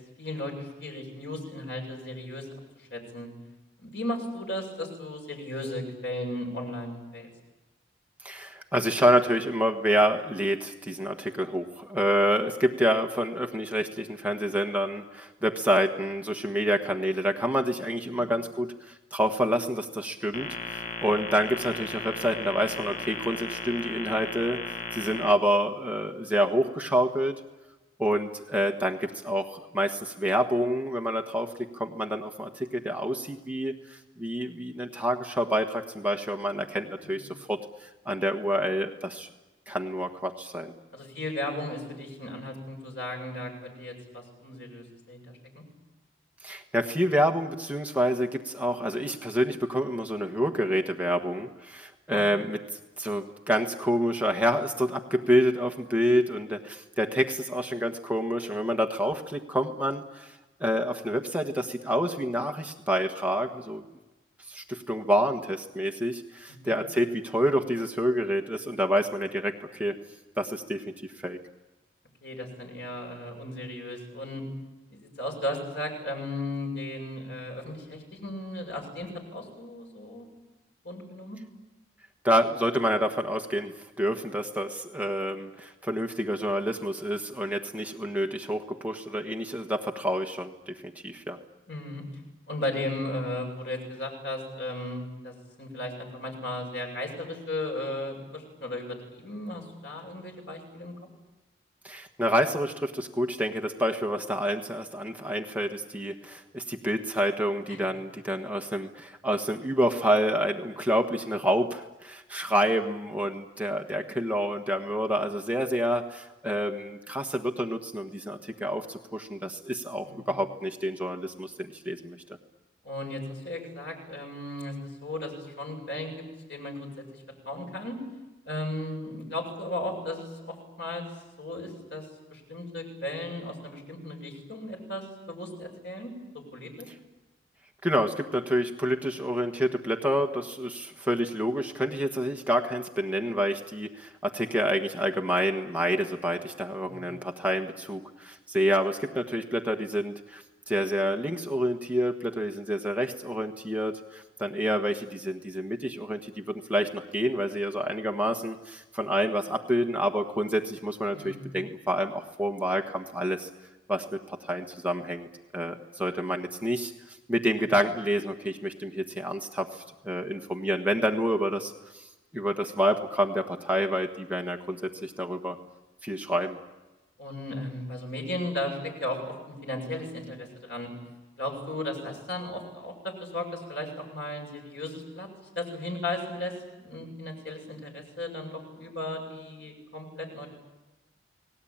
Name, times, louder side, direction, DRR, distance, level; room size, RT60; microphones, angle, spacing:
voice 1, 0.2-2.5 2.8-3.3 3.8-7.3 37.0-37.2 40.9-45.6 52.1-52.2 66.6-66.7 72.2-74.4 74.9-80.3 80.8-81.4 91.7-92.0 92.5-100.9 107.7-107.8 120.0-120.3 122.8-124.7 125.0-126.1 126.5-128.0 128.5-131.0 131.4-132.0 132.3-136.1 136.5-136.9 146.8-147.0 161.1-161.5 177.2-179.3 179.6-180.9 181.4-185.3 185.6-190.6, left 1 dB, 75° left, 2 dB, 7.7 m, -35 dB
voice 2, 8.2-27.4 28.0-39.3 39.7-40.7 46.4-63.8 64.4-69.9 70.4-70.8 71.2-71.4 82.2-91.4 101.8-122.2 136.9-137.0 137.8-163.5 163.9-165.3 165.5-175.6 176.0-176.6, equal, 10° right, 4 dB, 1.4 m, -28 dB
sound 1, 20.3-25.3, left 4 dB, 45° left, 1.3 m, -35 dB
30.0 x 19.5 x 8.8 m, 1.1 s
head